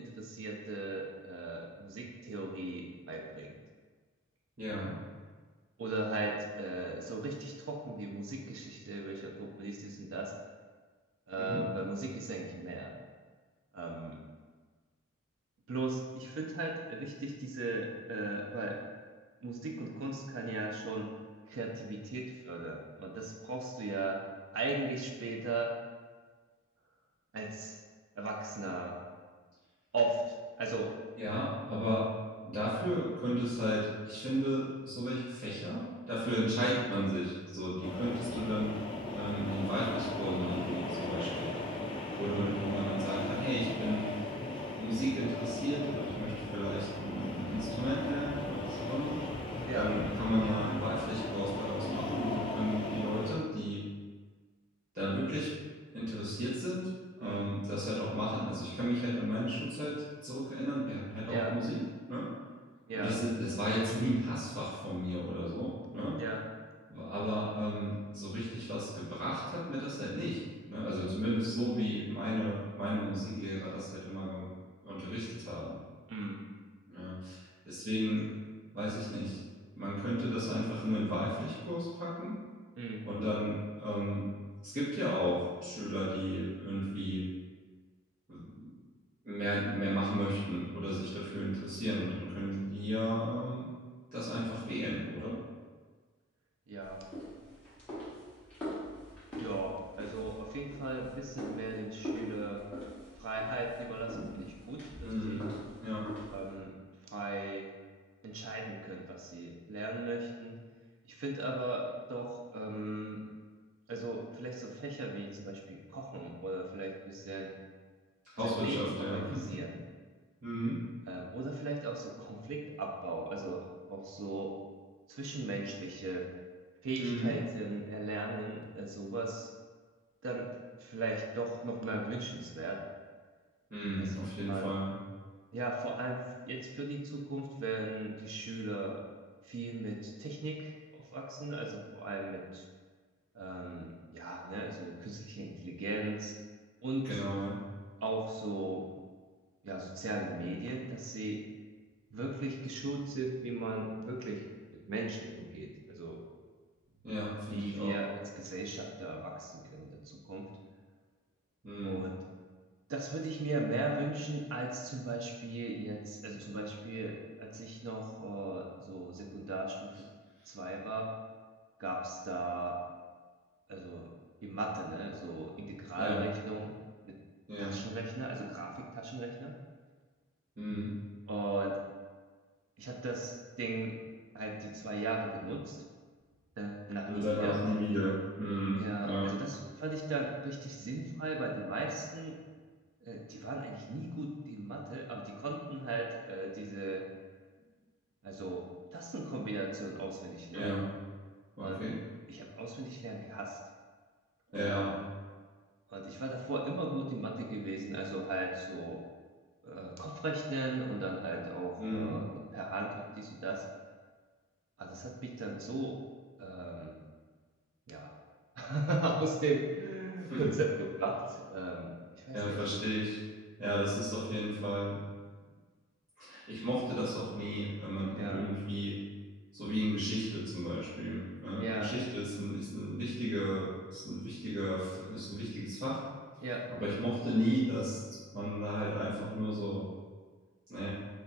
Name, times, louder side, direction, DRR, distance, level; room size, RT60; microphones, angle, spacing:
voice 1, 0.0-3.6 5.8-10.3 11.3-12.9 13.7-14.2 15.7-18.8 19.4-21.1 21.5-24.2 24.5-25.8 27.3-27.8 28.2-29.0 29.9-30.9 36.3-36.6 42.3-42.6 49.7-49.9 57.2-57.5 61.3-61.6 62.9-63.1 66.2-66.4 76.1-76.4 82.8-83.0 96.7-97.0 99.4-102.6 103.2-105.5 106.3-107.7 108.2-110.6 111.1-113.2 113.9-117.5 118.4-119.8 121.1-124.5 125.1-126.3 126.8-129.5 130.2-132.8 134.0-134.1 134.5-134.7 135.5-139.0 139.4-142.7 143.3-146.4 146.8-147.3 148.0-149.0 149.6-151.4 152.1-154.4 154.7-156.2 157.5-160.5 161.8-162.1 162.9-170.0 170.5-171.1 171.8-172.8 173.7-174.1 174.4-176.8 177.0-177.2 177.6-179.6 181.3-181.8 182.8-183.9 184.3-185.8 186.6-187.6 188.8-192.4 193.0-197.1 198.2-198.6 198.9-200.8 201.6-201.8 202.3-203.6 204.6-204.9 205.9-209.0 209.6-213.6 214.8-216.0 216.4-217.0 217.9-218.1 218.6-222.6 228.2-228.4 231.6-231.9 236.4-236.7, right 2 dB, 75° right, 1 dB, 0.4 m, -38 dB
voice 2, 4.6-5.0 11.4-11.6 31.2-32.1 32.4-38.7 39.0-41.5 42.2-44.1 44.8-49.2 49.7-53.8 54.9-55.6 55.9-56.9 57.2-61.8 62.1-62.3 62.9-66.2 66.9-70.4 70.7-74.4 74.8-75.8 76.9-78.3 78.7-79.4 79.8-82.4 83.1-84.3 84.6-87.3 88.3-88.5 89.2-93.7 94.1-95.4 104.2-104.3 105.0-105.4 105.8-106.1 118.3-119.6 120.4-120.8 127.0-127.3 133.7-135.0 147.1-147.6 157.0-158.0 161.6-162.0 176.0-176.2 177.5-177.8 180.6-180.9 187.1-189.3 200.5-200.9 201.6-202.0 204.5-205.0 211.8-212.2 220.3-220.5 222.3-223.2 223.6-225.0 226.2-229.0 229.5-236.0 236.7-238.0 238.3-239.9 240.7-240.9, equal, 40° right, -12 dB, 0.8 m, -34 dB
sound 1, 37.8-53.4, left 2 dB, 25° left, 0.3 m, -38 dB
sound 2, 96.8-106.5, equal, 5° left, 0.8 m, -44 dB
3.2 x 2.2 x 4.0 m, 1.4 s
head